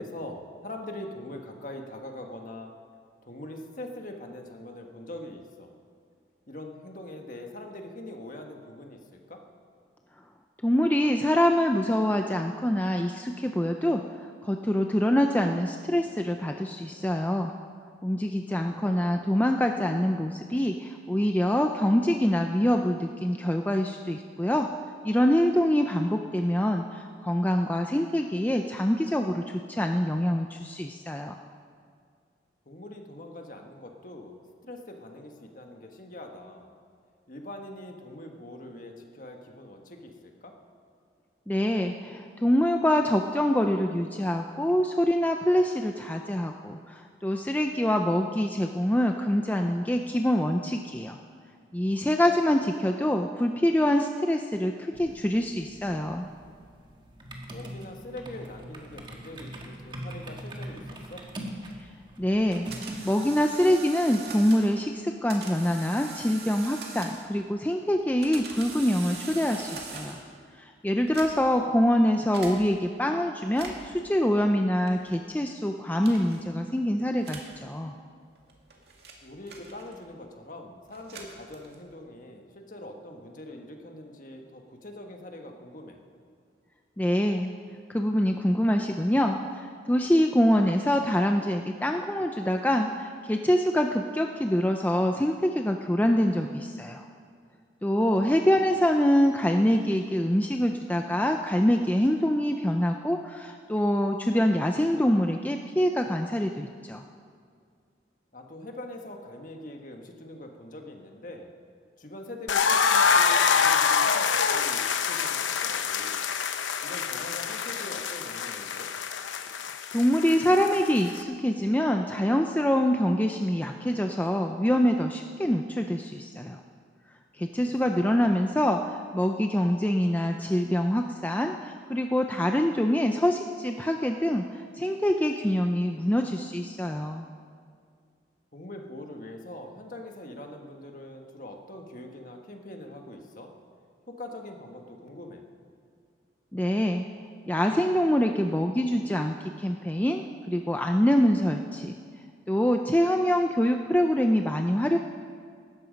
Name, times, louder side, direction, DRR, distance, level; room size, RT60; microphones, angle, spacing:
voice 1, 0.0-2.7 3.2-5.7 6.5-9.4 18.7-19.2 32.6-34.4 34.6-36.7 37.3-40.5 52.4-53.0 57.5-61.3 71.5-71.8 79.2-86.0 98.5-99.2 108.3-111.5 112.0-116.2 116.8-118.9 127.3-127.7 128.1-128.6 138.5-143.5 144.1-145.4, left 1 dB, 45° left, 3 dB, 1.5 m, -43 dB
voice 2, 10.6-14.0 14.4-17.5 18.0-24.7 25.0-31.3 41.5-51.2 51.7-56.3 62.2-70.2 70.6-77.9 87.0-87.5 87.9-97.0 97.8-107.0 119.9-126.6 127.4-137.2 146.5-147.0 147.5-151.9 152.5-155.0, equal, 10° left, 4 dB, 0.5 m, -25 dB
sound 1, 54.9-63.0, right 1 dB, 25° right, 1.6 m, -42 dB
sound 2, 62.5-64.8 65.3-67.4 68.0-70.3 71.0-71.6 72.3-72.6 73.4-74.0 74.9-75.2 76.0-76.4 77.2-77.6 78.4-80.1 80.9-81.9, right 4 dB, 60° right, 2.2 m, -43 dB
sound 3, 112.5-121.2, left 6 dB, 90° left, 0.8 m, -26 dB
18.0 x 13.5 x 5.2 m, 2.1 s
head